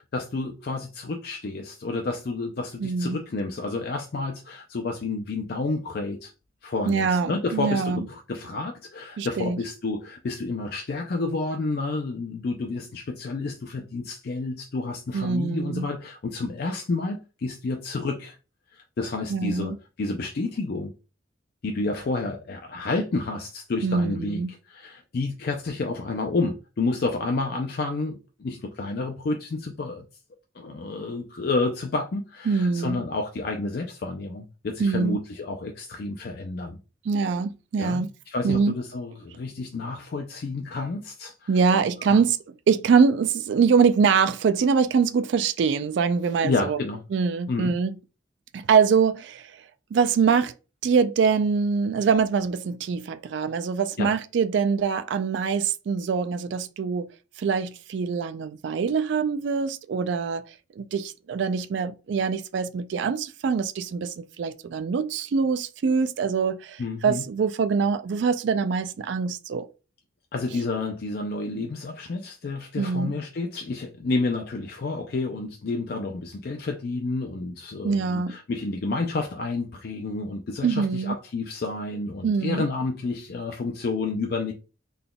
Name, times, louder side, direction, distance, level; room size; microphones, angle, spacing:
voice 1, 0.0-6.3 6.6-18.4 18.7-20.9 21.6-30.1 30.6-36.8 37.8-41.6 42.1-42.2 46.4-47.0 47.5-47.7 54.0-54.1 66.8-67.2 70.3-84.5, left 3 dB, 55° left, 0.4 m, -30 dB
voice 2, 2.8-3.2 6.9-8.0 9.2-9.6 15.1-15.9 19.3-19.8 23.8-24.5 32.5-33.0 34.8-35.2 37.1-38.1 38.4-38.8 41.5-42.4 42.7-46.8 47.1-47.9 48.5-49.5 49.9-50.5 50.8-57.1 57.4-60.4 60.8-69.7 72.8-73.1 77.8-78.4 80.6-81.1 82.2-82.7, right 5 dB, 65° right, 0.3 m, -24 dB
4.0 x 3.4 x 2.2 m
head